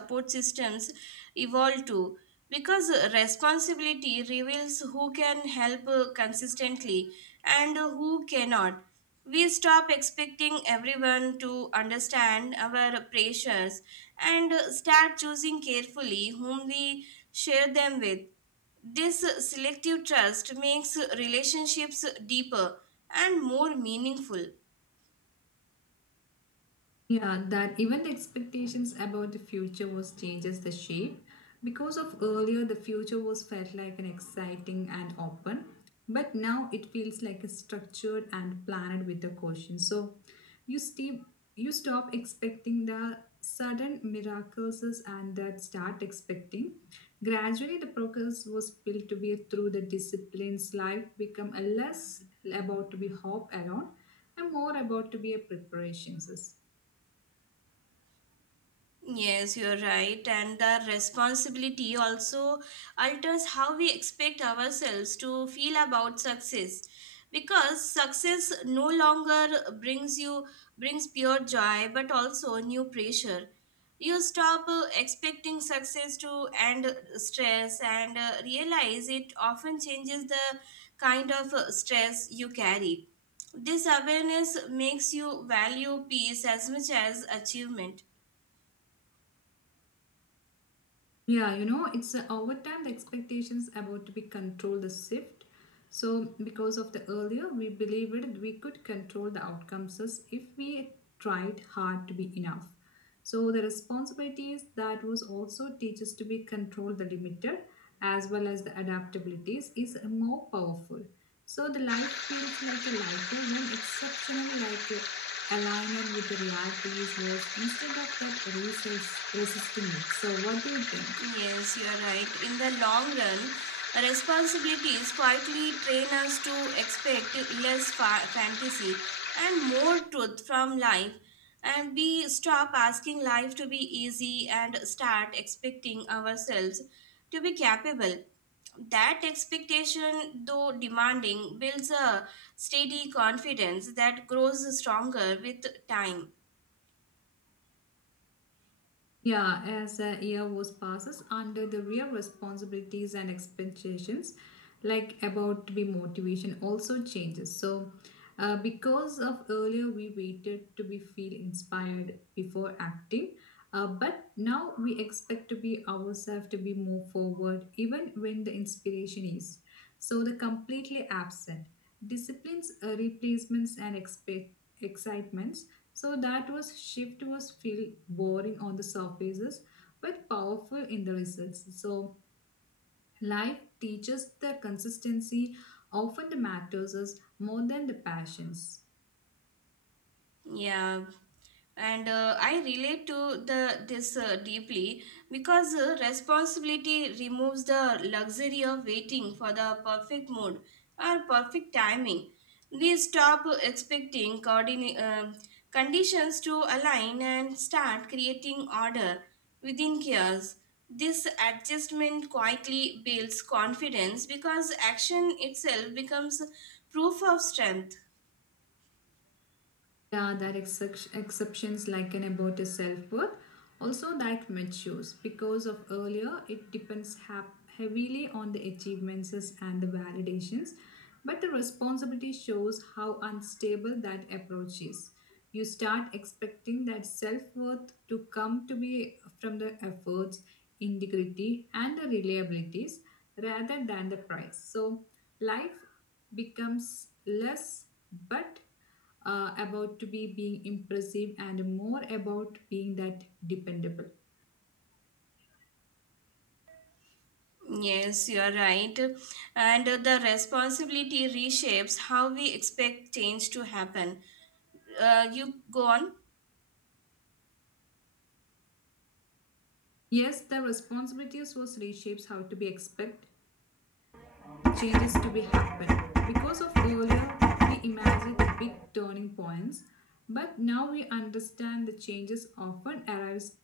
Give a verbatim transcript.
support systems evolve too. Because responsibility reveals who can help uh, consistently and who cannot. We stop expecting everyone to understand our pressures and start choosing carefully whom we share them with. This selective trust makes relationships deeper and more meaningful. Yeah, that even the expectations about the future was changes the shape because of earlier the future was felt like an exciting and open, but now it feels like a structured and planned with the caution. So you stop you stop expecting the sudden miracles and that start expecting gradually the progress was built to be through the disciplines life become a less about to be hope alone and more about to be a preparations. Yes, you're right. And the responsibility also alters how we expect ourselves to feel about success. Because success no longer brings you brings pure joy but also new pressure. You stop uh, expecting success to end stress and uh, realize it often changes the kind of uh, stress you carry. This awareness makes you value peace as much as achievement. Yeah, you know, it's uh, over time the expectations about to be control the shift. So because of the earlier, we believed that we could control the outcomes as if we tried hard to be enough. So the responsibilities that was also teach us to be control the limited as well as the adaptabilities is more powerful. So the life feels like a lighter when exceptional like a alignment with the realities was instead of that resist, resisting it. So what do you think? Yes, you are right. In the long run, responsibilities quietly train us to expect less fa- fantasy and more truth from life. And we stop asking life to be easy and start expecting ourselves to be capable. That expectation, though demanding, builds a steady confidence that grows stronger with time. Yeah, as a year was passes under the real responsibilities and expectations, like about to be motivation also changes. So, uh, because of earlier we waited to be feel inspired before acting, uh, but now we expect to be ourselves to be move forward even when the inspiration is. So the completely absent disciplines, uh, replacements, and expect excitements. So that was shift was feel boring on the surfaces, but powerful in the results. So life teaches the consistency often the matters us more than the passions. Yeah, and uh, I relate to the this uh, deeply because uh, responsibility removes the luxury of waiting for the perfect mood or perfect timing. We stop expecting coordina- um conditions to align and start creating order within chaos. This adjustment quietly builds confidence because action itself becomes proof of strength. Yeah, that excep- exceptions like an about a self-worth also that matures because of earlier it depends hap- heavily on the achievements and the validations, but the responsibility shows how unstable that approach is. You start expecting that self-worth to come to be from the efforts, integrity, and the reliabilities rather than the price. So life becomes less but uh, about to be being impressive and more about being that dependable. Yes, you are right. And uh, the responsibility reshapes how we expect change to happen. Uh, you go on. Yes, the responsibilities was reshapes how to be expect changes to be happen because of earlier we imagined the big turning points, but now we understand the changes often arrives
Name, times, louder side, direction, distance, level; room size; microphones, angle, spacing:
voice 1, 0.0-2.2 2.5-8.8 9.3-18.3 18.8-22.8 23.1-24.5 59.0-73.5 74.0-83.1 83.5-88.0 121.2-131.2 131.6-136.9 137.3-138.2 138.7-146.3 190.5-191.2 191.8-200.6 201.0-202.3 202.7-205.4 205.7-209.2 209.6-210.5 210.9-217.9 256.7-256.8 257.6-264.2 264.9-266.1, right 7 dB, 75° right, 0.5 m, -29 dB
voice 2, 27.1-35.8 36.1-41.3 41.6-53.9 54.4-56.5 91.3-102.7 103.2-111.1 111.5-121.2 149.2-171.6 172.0-174.5 174.8-175.7 176.0-182.2 183.2-188.8 220.1-235.1 235.5-240.4 240.8-245.1 245.4-245.9 246.3-247.8 248.1-248.6 249.2-254.1 270.1-273.2 274.6-279.9 280.3-283.6, left 3 dB, 85° left, 1.0 m, -35 dB
sound 1, 111.9-130.0, left 6 dB, 55° left, 0.9 m, -36 dB
sound 2, 274.5-278.8, right 2 dB, ahead, 1.6 m, -27 dB
21.0 x 9.2 x 2.4 m
head